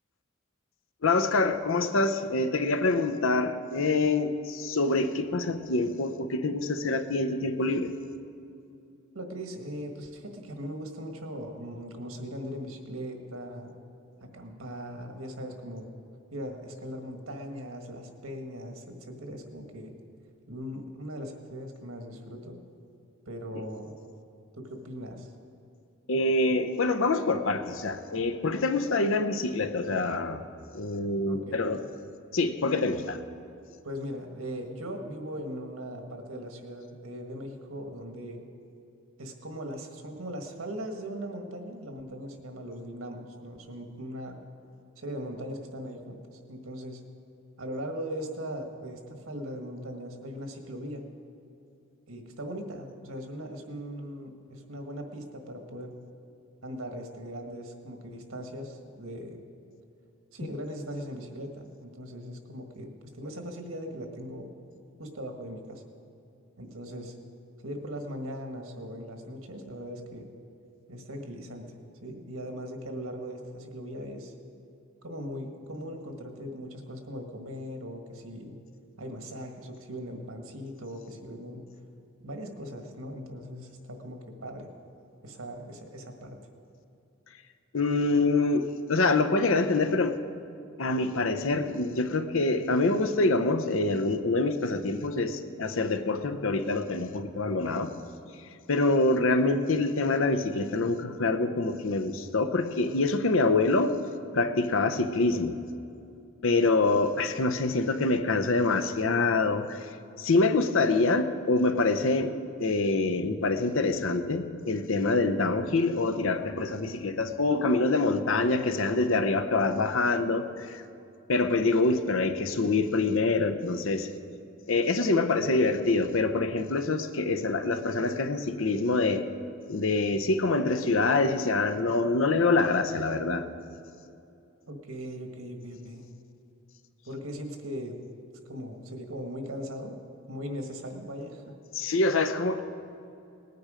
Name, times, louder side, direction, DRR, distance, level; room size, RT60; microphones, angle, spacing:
voice 1, 1.0-7.9 26.1-30.4 30.7-31.8 32.3-33.2 87.7-90.2 90.8-97.9 98.7-104.0 104.3-105.6 106.4-109.9 110.2-112.3 112.6-120.8 121.3-124.1 124.7-129.3 129.7-133.5 141.7-142.6, left 3 dB, 65° left, 9 dB, 0.7 m, -25 dB
voice 2, 9.1-13.7 14.2-15.9 16.3-19.9 20.5-22.6 23.2-23.9 24.6-25.3 31.3-31.6 33.8-38.4 39.2-44.4 45.0-47.0 47.6-51.0 52.1-55.9 56.6-59.4 60.3-62.9 63.2-64.5 65.0-65.8 66.6-67.1 67.6-70.3 70.9-71.7 72.0-74.3 75.0-78.6 79.0-81.6 82.2-84.7 85.2-86.4 125.3-125.5 134.7-136.1 137.0-137.9 138.5-140.0 140.3-141.5, equal, 80° right, 4 dB, 1.6 m, -39 dB
19.0 x 9.5 x 5.0 m, 2.7 s
head